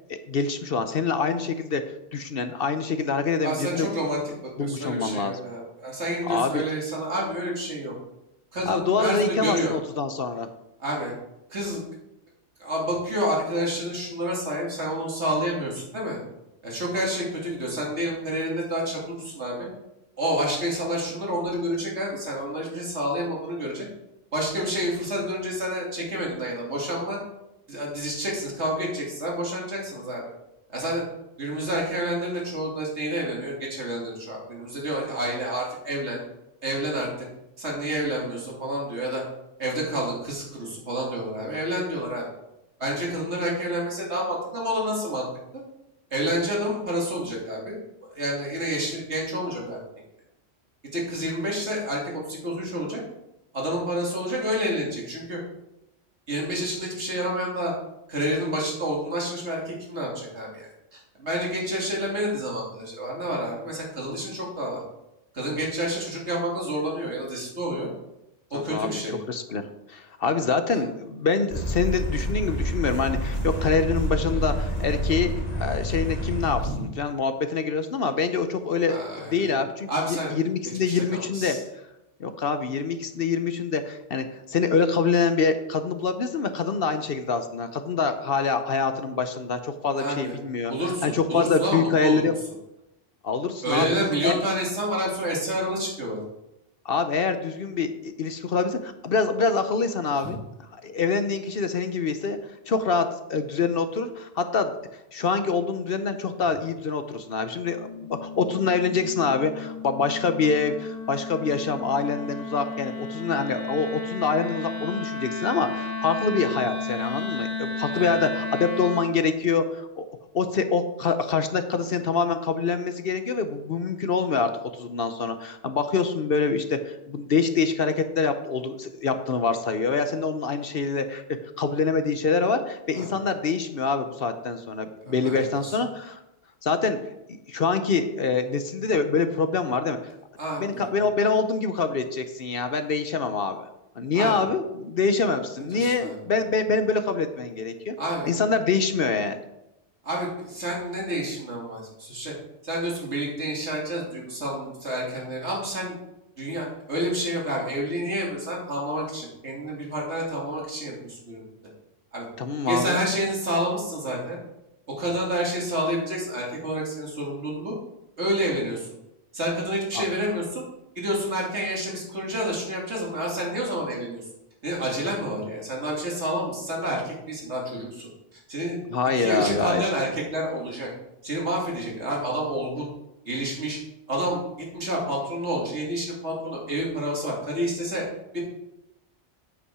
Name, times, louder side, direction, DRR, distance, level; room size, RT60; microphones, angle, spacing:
voice 1, 0.1-1.8 2.1-3.9 4.6-5.4 6.2-6.6 8.7-10.5 68.5-69.0 69.3-69.6 69.9-81.6 82.2-90.7 91.0-92.3 93.2-94.0 94.2-94.4 96.8-100.4 100.8-102.4 102.7-104.7 105.1-120.1 120.3-124.5 124.8-131.2 131.6-136.2 136.6-137.0 137.5-140.0 140.6-143.7 144.0-148.0 148.2-149.4 162.4-163.0 169.9-170.0 178.9-179.8, left 5 dB, 55° left, 9 dB, 0.9 m, -25 dB
voice 2, 3.4-4.2 4.6-7.9 8.5-9.7 10.8-11.1 11.5-11.8 12.6-16.2 16.6-19.7 20.2-23.8 24.3-27.2 27.7-30.3 30.7-31.0 31.4-36.2 36.6-37.3 37.6-39.2 39.6-42.3 42.8-45.3 46.1-47.8 48.1-49.8 50.9-53.0 53.5-55.4 56.3-57.7 58.1-64.8 65.3-67.9 68.5-69.2 70.7-70.8 76.6-76.8 78.9-79.5 79.9-80.4 80.8-81.6 90.0-90.3 90.7-92.2 93.6-96.2 100.2-100.4 117.9-118.1 132.9-133.1 135.0-135.7 140.4-140.9 144.1-144.4 145.6-146.2 148.0-148.3 150.0-152.3 152.6-156.0 156.4-161.4 162.1-162.3 162.7-164.4 165.0-167.7 168.2-168.9 169.3-170.6 170.9-174.2 174.6-178.8 179.1-180.9 181.2-182.9 183.3-183.8 184.1-184.4 184.7-188.1 188.3-188.4, equal, 65° right, -3 dB, 3.1 m, -29 dB
sound 1, 71.5-76.6, equal, 35° left, 1.9 m, -28 dB
Wind instrument woodwind instrument, 107.7-119.2, left 3 dB, 80° left, 2.1 m, -33 dB
8.7 x 8.3 x 4.8 m, 0.89 s
omnidirectional pair, 1.2 m